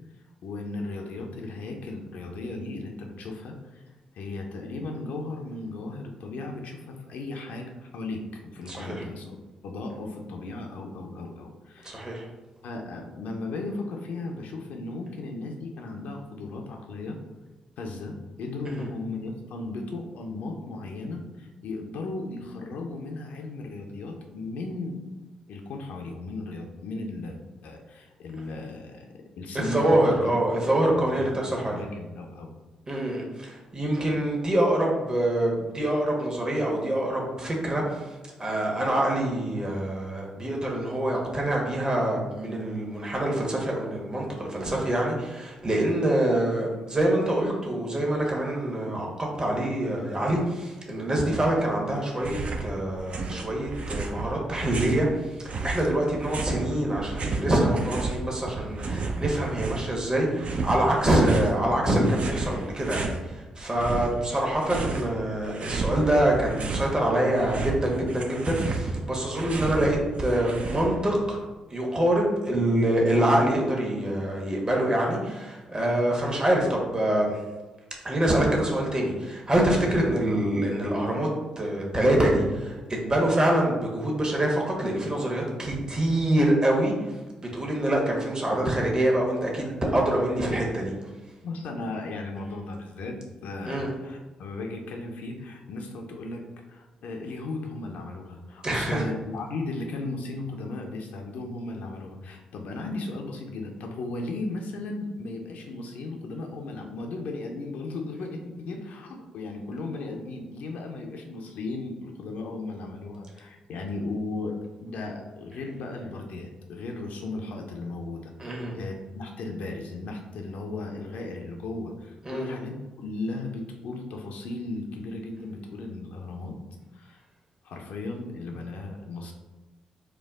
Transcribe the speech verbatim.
وإن الرياضيات الهياكل الرياضية دي اللي أنت بتشوفها هي تقريبا جوهر من جواهر الطبيعة، بتشوفها في أي حاجة حواليك في صحيح. الكون، سواء في الفضاء أو في الطبيعة أو أو أو أو صحيح. فلما باجي أفكر فيها بشوف إن ممكن الناس دي كان عندها قدرات عقلية فذة، قدروا إن اهم. هم يستنبطوا أنماط معينة يقدروا يخرجوا منها علم الرياضيات من الكون حواليهم، من الرياض من ال ال السماوات الظواهر اه الظواهر الكونية اللي بتحصل حواليك. الكواكب أو أو مم. يمكن دي اقرب دي اقرب نظريه او دي اقرب فكره. آه، انا عقلي آه، بيقدر ان هو يقتنع بيها من المنحنى الفلسفي او من المنطق الفلسفي يعني. لان آه، زي ما انت قلت وزي ما انا كمان عقبت عليه آه، يا علي، ان الناس دي فعلا كان عندها شويه آه، شويه مهارات تحليليه. احنا دلوقتي بنقعد سنين عشان ندرسها، وبنقعد سنين بس عشان نفهم هي ماشيه ازاي، على عكس آه، على عكس اللي كان بيحصل قبل كده يعني. فبصراحة آه، السؤال ده كان مسيطر عليا جدا جدا جدا، بس أظن إن أنا لقيت آه، منطق يقارب ال- اللي العقل يقدر ي- يقبله يعني. آه، فمش عارف. طب آه، خليني أسألك كده سؤال تاني. هل تفتكر إن ال- إن الأهرامات الثلاثة دي اتبنوا فعلا بجهود بشرية فقط؟ لأن في نظريات كتير قوي بتقول إن لا، كان في مساعدات خارجية بقى، وأنت أكيد أدرى مني في الحتة دي. بص، أنا يعني الموضوع ده بالذات آه، مم. لما باجي أتكلم فيه الناس تقعد تقول لك آه، اليهود هم اللي عملوها، أصل العبيد اللي كانوا المصريين القدماء بيستعبدوهم هم اللي عملوها. طب أنا عندي سؤال بسيط جدا، طب هو ليه مثلا ما يبقاش المصريين القدماء هم اللي عملوها؟ ما دول بني آدمين برضه، دول بني آدمين ويعني كلهم بني آدمين، ليه بقى ما يبقاش المصريين القدماء هم اللي عملوها؟ يعني وده غير بقى البرديات، غير رسوم الحائط اللي موجودة، مم. آه، النحت البارز، النحت اللي هو الغائر اللي جوه، كل مم. الحاجات دي كلها بتقول تفاصيل كبيرة جدا، بتقول إن الأهرامات حرفيا اللي بناها المصري.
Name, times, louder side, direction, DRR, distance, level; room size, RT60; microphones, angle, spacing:
voice 1, 0.4-3.8 4.1-9.4 9.6-12.1 12.6-17.2 17.8-25.0 25.5-29.1 29.4-30.3 30.9-32.5 91.4-126.6 126.9-127.2 127.6-129.3, left 2 dB, 65° left, 2 dB, 0.5 m, -36 dB
voice 2, 8.7-9.0 11.8-12.3 18.8-18.9 29.5-31.8 32.9-38.1 38.4-71.4 71.7-77.4 78.0-81.3 81.6-87.1 87.5-91.1 93.7-93.9 98.6-99.0 118.4-118.7 122.2-122.5, right 1 dB, 30° right, -2 dB, 1.1 m, -25 dB
Walk Snow, 52.1-52.7 53.0-55.1 55.5-58.2 58.5-59.9 60.4-61.6 62.0-63.2 63.6-65.1 65.4-66.9 67.2-71.1, right 3 dB, 45° right, 0.5 m, -32 dB
4.5 x 2.3 x 3.5 m, 1.2 s
hypercardioid pair, 40°, 3 cm